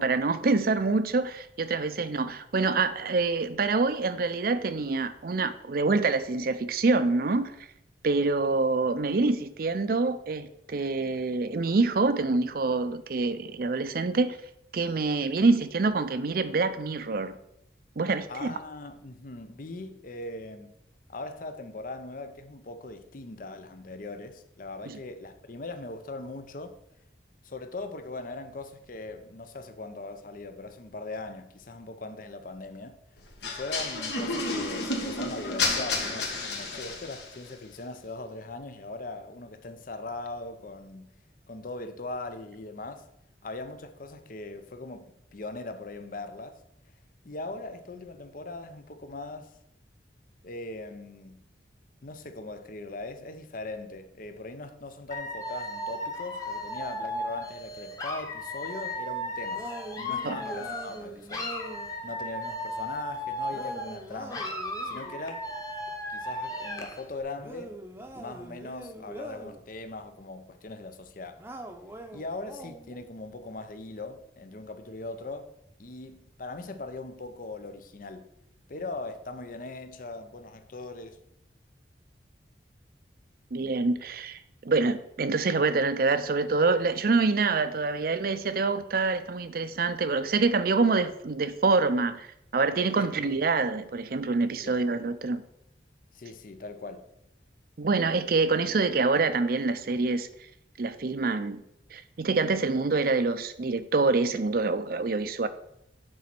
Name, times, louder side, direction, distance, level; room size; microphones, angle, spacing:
voice 1, 0.0-7.5 8.0-14.4 14.7-17.4 18.0-18.6 24.9-25.0 60.2-60.4 83.5-92.3 92.5-95.4 97.8-100.3 100.8-101.6 101.9-105.5, right 3 dB, 55° right, 0.5 m, -26 dB
voice 2, 18.3-20.7 21.1-26.8 27.4-33.0 33.4-41.1 41.5-43.1 43.4-46.6 47.2-49.5 50.4-51.4 52.0-59.6 60.0-61.6 62.0-64.5 64.8-65.5 66.1-67.8 68.1-71.4 72.1-75.5 75.8-78.3 78.7-81.2 92.9-93.1 94.6-94.8 96.1-97.1, left 2 dB, 50° left, 0.7 m, -40 dB
sound 1, 33.4-37.4, left 3 dB, 70° left, 1.7 m, -31 dB
Dog / Alarm, 55.1-61.0 61.3-64.0 64.3-67.0, left 1 dB, 20° left, 1.1 m, -35 dB
sound 2, 59.5-61.9 63.5-65.2 67.4-69.6 71.4-73.0, right 1 dB, 15° right, 0.7 m, -43 dB
8.7 x 4.2 x 6.0 m
head